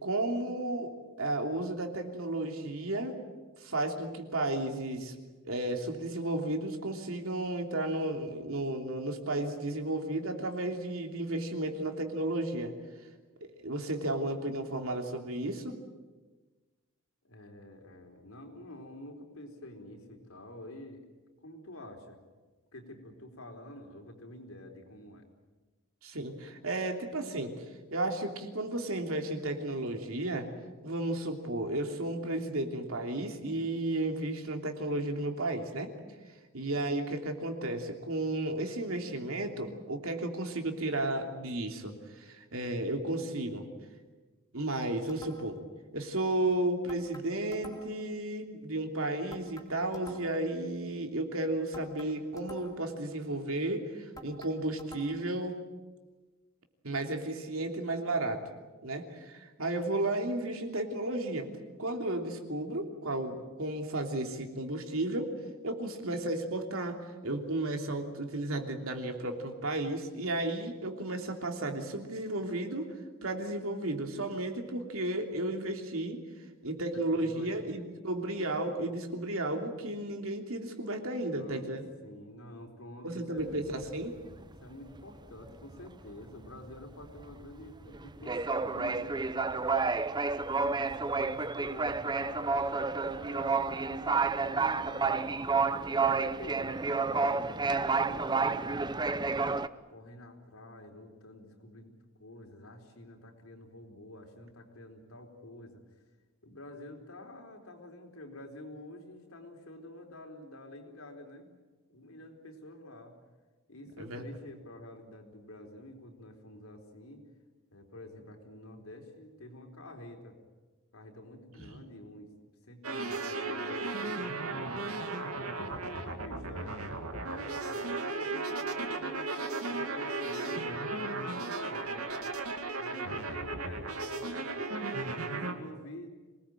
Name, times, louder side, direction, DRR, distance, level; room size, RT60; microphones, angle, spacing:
voice 1, 0.0-3.2 3.6-5.2 5.4-12.7 13.6-15.8 26.0-27.6 27.9-30.5 30.8-35.9 36.5-43.7 44.5-45.6 45.9-55.6 56.8-58.4 58.8-61.5 61.8-65.3 65.6-72.9 73.2-76.2 76.6-81.9 83.0-84.1 114.0-114.2 133.1-133.2, right 2 dB, 70° right, 4 dB, 3.1 m, -33 dB
voice 2, 17.2-21.1 21.4-22.2 22.7-25.3 76.8-77.9 81.3-81.7 82.0-83.7 84.6-89.2 89.7-92.7 93.1-99.3 99.7-101.9 102.2-105.8 106.4-111.5 111.9-113.2 113.7-117.2 117.7-120.4 120.9-122.3 122.6-125.0 125.3-132.2 132.8-134.7 135.1-136.1, left 1 dB, 75° left, 3 dB, 4.2 m, -48 dB
sound 1, 45.1-45.7 46.9-48.1 49.3-50.5 51.7-53.0 54.2-55.4, right 1 dB, 15° left, 4.2 m, -50 dB
sound 2, 83.4-84.6 85.0-85.2 85.4-99.7, right 4 dB, 20° right, 0.7 m, -30 dB
sound 3, 122.8-135.5, right 3 dB, 90° right, 2.4 m, -35 dB
26.0 x 19.5 x 9.1 m, 1.3 s
head